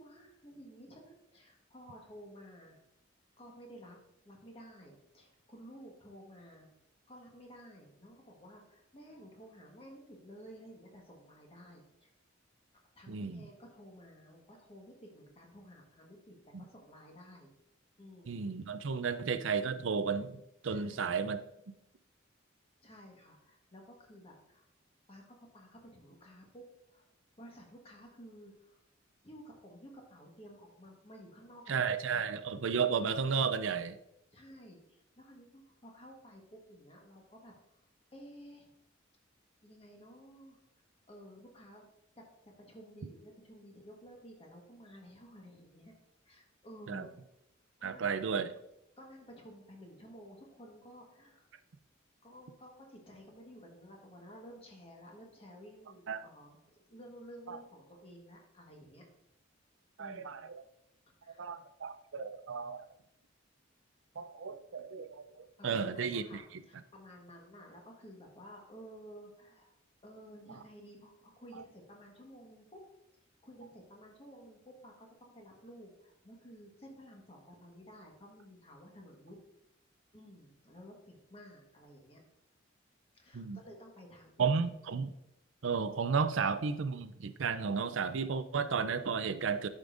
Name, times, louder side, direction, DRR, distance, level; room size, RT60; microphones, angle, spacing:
voice 1, 0.0-2.8 3.4-4.0 4.2-6.7 7.1-12.1 12.9-17.5 18.0-18.3 18.7-19.0 20.6-21.1 22.8-24.6 25.1-27.0 27.4-28.8 29.2-32.2 34.3-37.8 38.1-38.7 39.6-40.6 41.1-41.9 42.2-45.9 46.2-47.1 47.8-48.0 49.0-51.5 52.2-59.0 60.0-60.2 61.2-61.5 65.6-69.7 70.0-72.8 73.4-75.1 75.3-79.4 80.1-82.2 83.1-84.6, equal, 30° left, 0 dB, 1.4 m, -53 dB
voice 2, 13.1-13.5 16.5-16.6 18.3-21.4 31.7-34.0 46.9-47.1 47.8-48.5 56.1-56.2 57.5-57.6 60.0-60.6 61.4-62.9 64.2-66.4 83.3-83.6 84.4-85.1 85.6-89.7, right 5 dB, 70° right, 11 dB, 0.5 m, -33 dB
11.5 x 5.1 x 2.6 m, 0.81 s
head